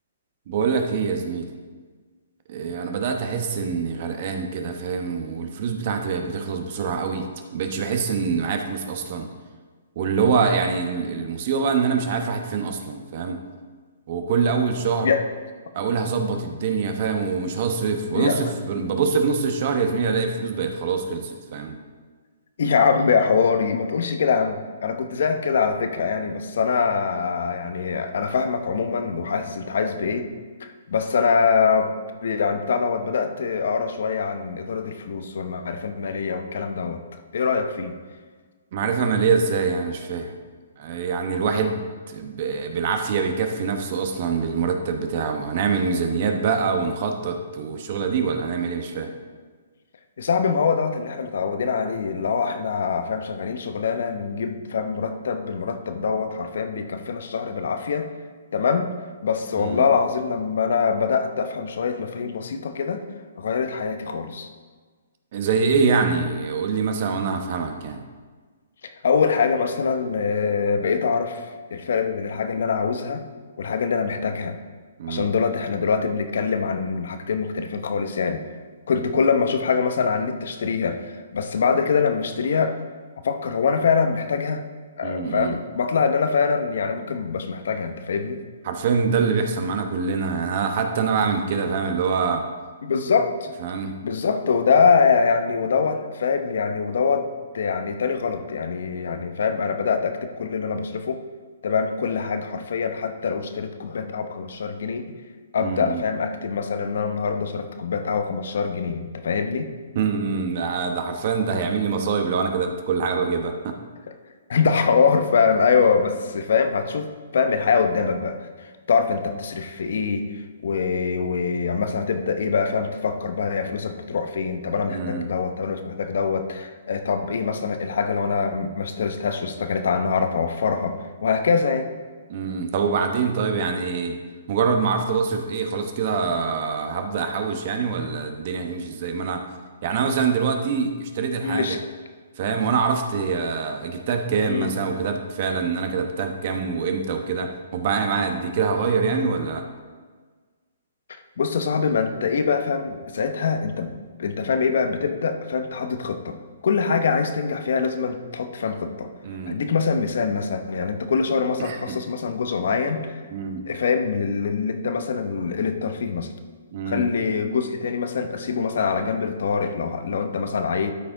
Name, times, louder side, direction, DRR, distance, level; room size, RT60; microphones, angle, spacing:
voice 1, 0.5-1.5 2.5-7.3 7.5-9.3 10.0-13.4 14.1-15.1 15.7-21.7 38.7-40.3 40.8-49.1 59.6-59.8 65.3-68.0 75.0-75.3 85.0-85.6 88.6-92.4 93.6-93.9 105.6-106.0 109.9-113.7 124.9-125.2 132.3-134.2 134.5-139.4 139.8-141.8 142.4-149.6 159.2-159.6 161.6-162.0 163.3-163.6 166.7-167.0, right 5 dB, 50° right, 5 dB, 1.0 m, -24 dB
voice 2, 18.1-18.5 22.6-30.3 30.6-31.9 32.2-37.0 37.3-38.0 50.2-58.1 58.5-58.9 59.2-63.0 63.4-64.5 68.8-73.2 73.6-74.6 75.1-78.4 78.9-82.7 83.2-84.6 85.0-88.4 92.8-93.3 94.0-97.3 97.5-101.2 101.6-105.2 105.5-109.7 114.5-131.9 141.4-141.8 144.5-144.7 151.4-153.9 154.2-156.4 156.6-159.1 159.5-163.2 163.7-166.3 166.9-170.9, left 5 dB, 70° left, 8 dB, 0.8 m, -24 dB
12.5 x 5.0 x 3.8 m, 1.5 s
hypercardioid pair, 135°, 0 cm